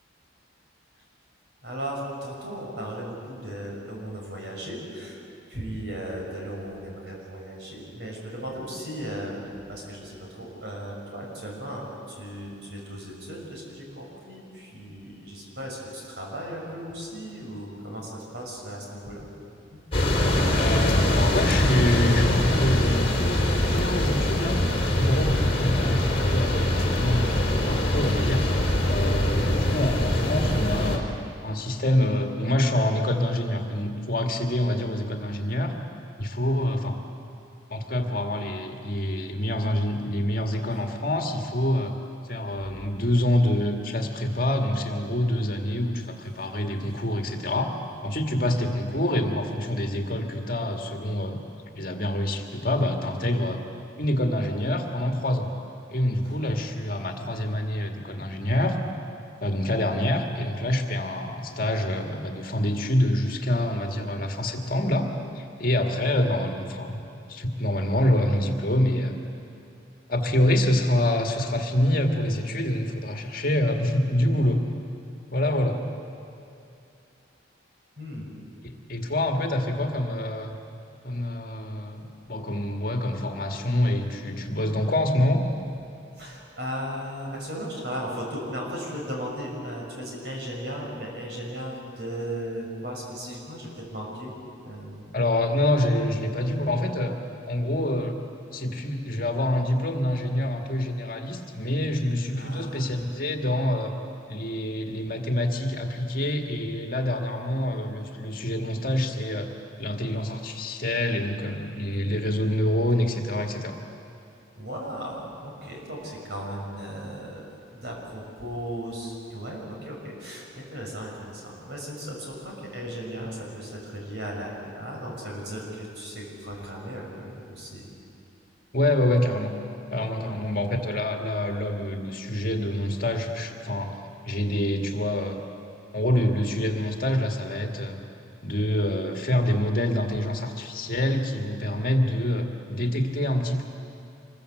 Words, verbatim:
Alors, tantôt, on parlait beaucoup de là où on a voyagé, puis euh, de là où on aimerait voyager. Mais je me demandais aussi, euh, parce que je sais pas trop, euh, toi actuellement, tu, tu es aux études, de ce que j'ai compris, puis je sais pas, est-ce que tu travailles un peu aussi, ou comment ça se passe à ce niveau-là? Là, je suis, je continue mes, mes- mes études là. Pour le moment, je travaille, je travaille avec un, un pro, on va dire. Euh, du coup, en, en France, on a un système. Euh, moi, je suis en école d'ingénieur. Donc, pour accéder, on va dire, aux écoles d'ingénieurs, il faut, euh, enfin, en tout cas, pour avoir les, les, les meilleures ingé- les meilleures écoles en France, il faut euh, faire euh, donc deux ans de classe prépa. Donc, c'est en gros deux années où tu vas préparer des concours, et cetera. Ensuite, tu passes tes concours et donc, en fonction des écoles que tu as, selon euh, si tu les as bien réussi ou pas, bah, tu intègres une école d'ingénieur pendant trois ans. Et donc, du coup, là, je suis à ma troisième année euh, d'école d'ingénieur, euh, donc la dernière. Et donc là, je fais un, un stage euh, bah, de fin d'études jusqu'à, on va dire, la fin septembre, là. Et après, euh, normalement, enfin, normalement, j'aurai mon diplôme et euh, a priori, ce sera, ce sera fini euh, pour les études et donc il faudra chercher euh, du boulot. Voilà, voilà. Hmm. Et, et toi, un peu, t'as fait quoi comme, euh, comme, euh, bon, comme, ouais, comme formation et tu, tu bosses dans quoi en ce moment? Euh, actuellement, je travaille en photo, mais en fait, je voulais te demander, euh, tu as dit ingénieur, mais ingénieur de quoi spécifiquement? J'ai peut-être manqué. Euh, Alors, euh, non, non, j'ai- je ne l'ai pas dit. Quoi. En fait, euh, en gros, euh, c'est plus, je vais avoir un diplôme d'ingénieur un peu généraliste, mais je me suis plutôt ah, spécialisé dans euh, les, les mathématiques appliquées. Et là, dernièrement, euh, le, le sujet de mon stage, c'est euh, l'intelligence artificielle et donc euh, les, les réseaux de neurones, et cetera, et cetera. wow, ok, donc c'est quand même euh, d'à propos. Ouais, ok, ok. Intéressant, intéressant. Ouais, ça, ça me surprend qu'ingénieur, ça puisse être lié à la I A, donc ça veut dire que tu sais programmer un peu aussi. Ouais, ouais, ouais, carrément. Carrément, carrément. Bah, en fait, là, là, là le, le sujet de mon stage, je- enfin, j'ai des, tu vois, euh, en gros, le, le sujet de mon stage, là, ça va être euh, de euh, faire des modèles d'intelligence artificielle qui vont permettre de euh, détecter un petit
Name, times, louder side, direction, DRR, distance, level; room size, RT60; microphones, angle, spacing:
voice 1, 1.6-5.2 5.5-19.3 19.7-19.8 42.5-42.6 48.4-48.6 78.0-78.3 86.2-94.3 94.6-95.1 102.2-103.1 114.6-127.9 130.2-130.4, equal, 60° right, -1 dB, 6.3 m, -36 dB
sound 1, 19.9-31.0, left 1 dB, 30° left, 3.3 m, -23 dB
voice 2, 20.5-24.6 25.0-28.5 28.9-31.1 31.4-35.8 36.2-37.0 37.7-41.9 42.3-47.7 48.0-51.4 51.7-53.6 54.0-55.5 55.9-58.8 59.4-69.2 70.1-74.6 75.3-75.8 78.9-80.5 81.0-85.4 95.1-97.2 97.5-98.2 98.5-103.9 104.3-109.5 109.8-113.8 128.7-129.6 129.9-134.0 134.3-135.4 135.9-138.0 138.4-143.6, left 1 dB, 50° left, 3 dB, 1.9 m, -26 dB
26.0 x 21.5 x 7.9 m, 2.7 s
head